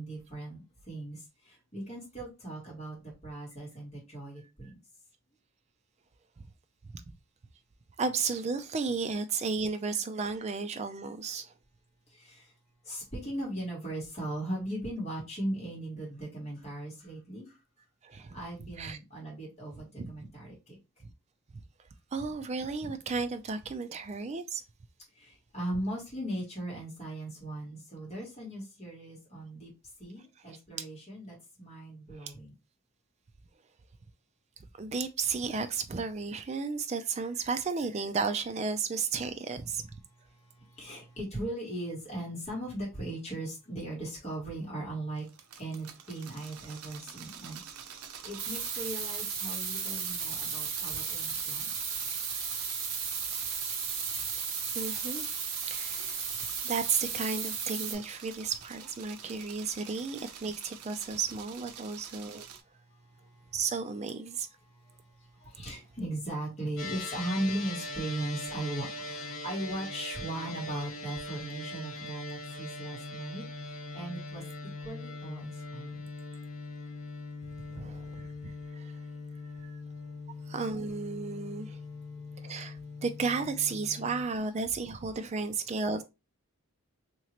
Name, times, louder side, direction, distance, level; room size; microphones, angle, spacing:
voice 1, 0.0-4.7 12.1-12.5 12.8-17.5 18.3-20.8 25.1-29.7 30.0-32.5 40.7-45.2 45.6-51.7 62.4-62.5 63.2-63.4 65.4-76.1, right 1 dB, 30° left, 1.6 m, -38 dB
voice 2, 8.0-11.5 18.0-18.4 18.8-19.0 20.0-20.1 22.1-24.6 32.2-32.3 34.8-39.9 52.0-52.1 54.7-55.3 55.7-56.2 56.6-62.5 63.5-64.5 77.7-78.9 79.6-79.7 80.5-81.8 82.4-86.0, right 5 dB, 30° right, 0.3 m, -33 dB
sound 1, 45.2-62.6, right 8 dB, 85° right, 0.5 m, -49 dB
sound 2, 48.4-57.9, right 6 dB, 55° right, 0.8 m, -34 dB
sound 3, 66.8-84.2, left 3 dB, 60° left, 1.5 m, -41 dB
3.0 x 2.8 x 2.8 m
head